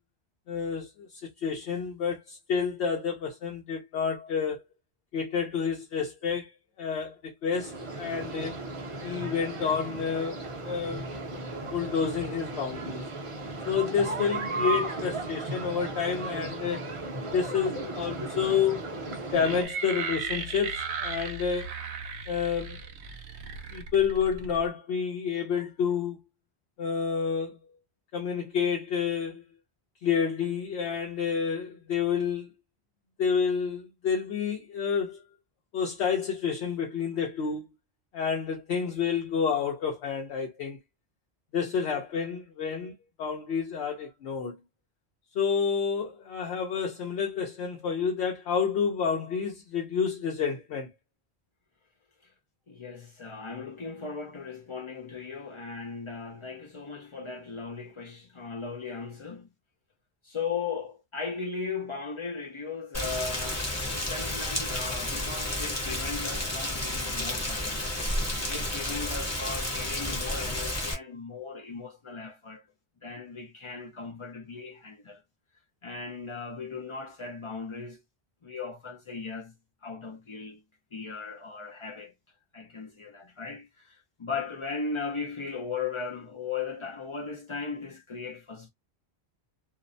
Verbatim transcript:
uh, s- situation, but still the other person did not uh, cater to his respect uh, request, and uh, he went on uh, uh, bulldozing his boundaries. So this will create frustration over time, and uh, this is also damage the relationships, and uh, um, people would not be able to uh, communicate uh, clearly, and uh, they will they will there'll be a hostile situation between the two, and things will go out of hand. I think this will happen when boundaries are ignored. So I have a similar question for you: that how do boundaries reduce resentment? Yes, uh, I'm looking forward to responding to you, and uh, thank you so much for that lovely question, uh, lovely answer. So I believe boundary reduce uh, resentment uh, because it prevents us from feeling more protected. It prevents us from spending more energy and more emotional effort than we can comfortably handle. And uh, we do not set boundaries. We often say yes out of guilt, fear, or habit. I can say that, right? But when uh, we feel overwhelmed over the time, over this time, this create frustration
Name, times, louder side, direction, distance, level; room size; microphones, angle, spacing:
voice 1, 0.5-4.6 5.1-6.5 6.8-8.6 9.0-11.1 11.7-13.1 13.6-16.8 17.3-18.8 19.3-21.7 22.3-22.8 23.7-26.2 26.8-27.6 28.1-29.4 30.0-32.5 33.2-35.2 35.7-37.6 38.1-40.8 41.5-42.9 43.2-44.6 45.4-50.9, left 6 dB, 80° left, 0.9 m, -29 dB
sound 1, 7.5-19.6, right 2 dB, 40° right, 0.5 m, -35 dB
sound 2, 19.4-24.7, right 5 dB, 85° right, 0.9 m, -36 dB
voice 2, 52.7-59.5 60.2-67.8 68.4-72.6 73.0-75.2 75.8-78.0 78.4-79.5 79.8-80.6 80.9-82.1 82.5-88.7, left 5 dB, 50° left, 0.3 m, -37 dB
Rain, 62.9-70.9, left 1 dB, 15° left, 0.7 m, -31 dB
2.5 x 2.0 x 2.5 m
omnidirectional pair, 1.1 m